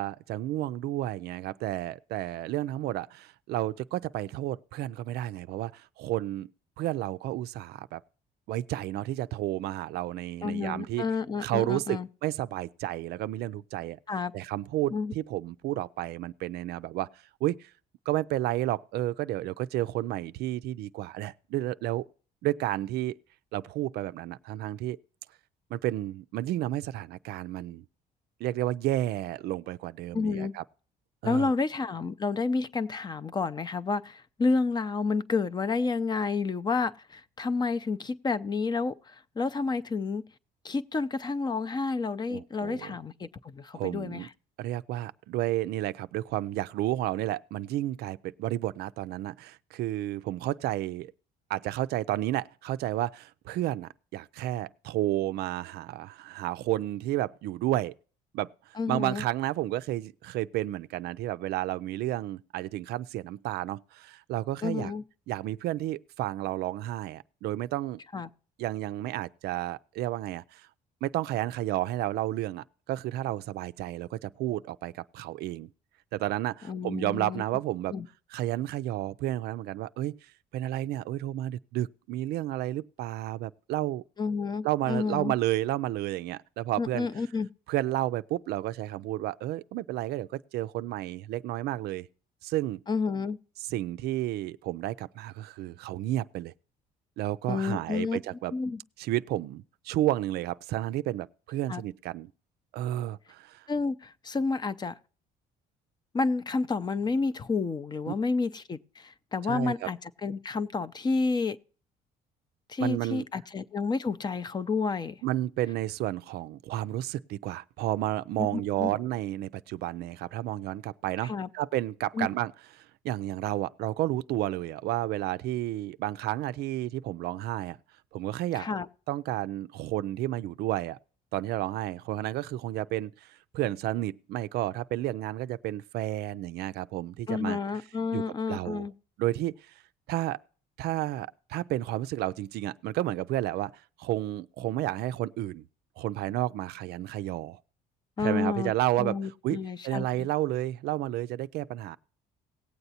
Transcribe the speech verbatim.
อ่าจะง่วงด้วยอย่างเงี้ยครับแต่แต่เรื่องทั้งหมดอะเราจะก็จะไปโทษเพื่อนก็ไม่ได้ไงเพราะว่าคนเพื่อนเราก็อุตส่าห์แบบไว้ใจเนาะที่จะโทรมาหาเราในอือฮึในยามที่อืเขารู้สึกไม่อๆๆๆๆสบายใจแล้วก็มีเรื่องทุกข์ใจอะครับแต่คำพูดอือที่ผมพูดออกไปมันเป็นในแนวแบบว่าอุ๊ยก็ไม่เป็นไรหรอกเออก็เดี๋ยวเดี๋ยวก็เจอคนใหม่ที่ที่ดีกว่าแหละด้วยแล้วแล้วด้วยการที่เราพูดไปแบบนั้นน่ะทั้งๆที่มันเป็นมันยิ่งทำให้สถานการณ์มัน เรียกได้ว่าแย่ลงไปกว่าเดิมอือฮึอีกอะครับเออแล้วเราได้ถามเราได้มีการถามก่อนไหมครับว่าเรื่องราวมันเกิดมาได้ยังไงหรือว่าทำไมถึงคิดแบบนี้แล้วแล้วทำไมถึงคิดจนกระทั่งร้องไห้เราได้โอ้โฮเราได้ถามเหตุผลกับเขาผมไปด้วยไหมคะเรียกว่าด้วยนี่แหละครับด้วยความอยากรู้ของเรานี่แหละมันยิ่งกลายเป็นบริบทณตอนนั้นน่ะคือผมเข้าใจอาจจะเข้าใจตอนนี้แหละเข้าใจว่าเพื่อนน่ะอยากแค่โทรมาหาหาคนที่แบบอยู่ด้วยแบบอือฮึบางบางครั้งนะผมก็เคยเคยเป็นเหมือนกันนะที่แบบเวลาเรามีเรื่องอาจจะถึงขั้นเสียน้ำตาเนาะเราก็อืแค่อฮึอยากอยากมีเพื่อนที่ฟังเราร้องไห้อะโดยไม่ต้องครับยังยังไม่อาจจะเรียกว่าไงอะ ไม่ต้องคะยั้นคะยอให้เราเล่าเรื่องอะก็คือถ้าเราสบายใจเราก็จะพูดออกไปกับเขาเองแต่ตอนนั้นน่ะอืผมยอมรับนะว่าผมแบบมคะยั้นคะยอเพื่อนคนนั้นเหมือนกันว่าเฮ้ยเป็นอะไรเนี่ยเฮ้ยโทรมาดึกๆมีเรื่องอะไรหรือเปล่าแบบเล่าอือฮึเล่ามาอือฮึเล่ามาเลยเล่ามาเลยอย่างเงี้ยแล้วพออืเพื่อนอๆๆเพื่อนเล่าไปปุ๊บเราก็ใช้คำพูดว่าเฮ้ยก็ไม่เป็นไรก็เดี๋ยวก็เจอคนใหม่เล็กน้อยมากเลยซึ่งอือฮึสิ่งที่ผมได้กลับมาก็คือเขาเงียบไปเลย แล้วก็อืหายไปจากแบบมชีวิตผมช่วงหนึ่งเลยครับทั้งๆที่เป็นแบบเพื่อนครับ สนิทกันเออซึ่งซึ่งมันอาจจะมันคำตอบมันไม่มีถูกหรือว่าไม่อืมมีผิดแต่ใช่ว่ามันครับอาจจะเป็นคำตอบที่ที่มันมัน ที่อาจจะยังไม่ถูกใจเขาด้วยมันเป็นในส่วนของความรู้สึกดีกว่าพอมามองอือฮึย้อนในในปัจจุบันเนี่ยครับถ้ามองย้อนกลับไปเนาะครับถ้าเป็นกลับอืมกันบ้างอย่างอย่างเราอะเราก็รู้ตัวเลยอะว่าเวลาที่บางครั้งอะที่ที่ผมร้องไห้อะผมก็แค่อยากครับต้องการคนที่มาอยู่ด้วยอะตอนที่เราร้องไห้คนคนนั้นก็คือคงจะเป็นเพื่อนสนิทไม่ก็ถ้าเป็นเรื่องงานก็จะเป็นแฟนอย่างเงี้ยครับผมที่จะมาอะฮะเออยู่กับเราอๆๆโดยที่ถ้า ถ้าถ้าเป็นความรู้สึกเราจริงๆอะมันก็เหมือนกับเพื่อนแหละว่าคงคงไม่อยากให้คนอื่นคนภายนอกมาคะยั้นคะยอเออใช่ไหมครับที่จะเล่าเออว่าแบบอุ๊ยเป็นอะไรใช่ๆเล่าเลยเล่ามาเลยจะได้แก้ปัญหา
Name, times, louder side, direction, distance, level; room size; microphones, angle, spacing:
voice 1, 0.0-6.5 6.8-8.0 8.5-11.0 11.4-14.0 14.3-17.1 17.4-17.7 18.1-22.0 22.4-23.1 23.5-25.0 25.7-27.8 28.4-30.6 31.2-31.5 42.3-42.9 43.7-44.3 44.6-51.1 51.5-57.9 58.3-58.5 58.9-64.9 65.3-68.0 68.6-70.7 71.0-75.7 76.1-77.9 78.3-80.2 80.5-84.0 84.6-87.1 87.7-92.1 92.4-92.8 93.6-96.5 97.2-98.5 99.0-102.3 102.7-103.7 109.5-109.9 112.8-113.2 115.2-122.5 122.8-127.8 128.1-128.7 129.1-131.0 131.3-137.6 138.1-138.9 139.2-139.7 140.1-140.4 140.8-145.6 146.0-147.6 148.2-149.2 149.4-149.6 149.8-152.0, right 15 dB, 75° right, 0.4 m, -31 dB
voice 2, 10.4-12.1 14.1-14.3 14.9-15.1 30.1-30.5 31.2-40.2 40.6-44.3 58.8-59.2 64.6-65.0 68.1-68.3 76.7-77.4 77.9-78.1 84.2-85.3 86.8-87.5 92.9-93.4 97.5-98.2 98.5-98.8 101.7-101.8 103.7-104.9 106.1-111.6 112.7-115.2 118.4-118.9 121.2-121.5 122.1-122.3 128.5-128.9 137.3-138.9 148.2-148.7 149.0-150.3, left 4 dB, 25° left, 0.5 m, -30 dB
18.5 x 8.0 x 2.8 m
cardioid pair, 110°, 17 cm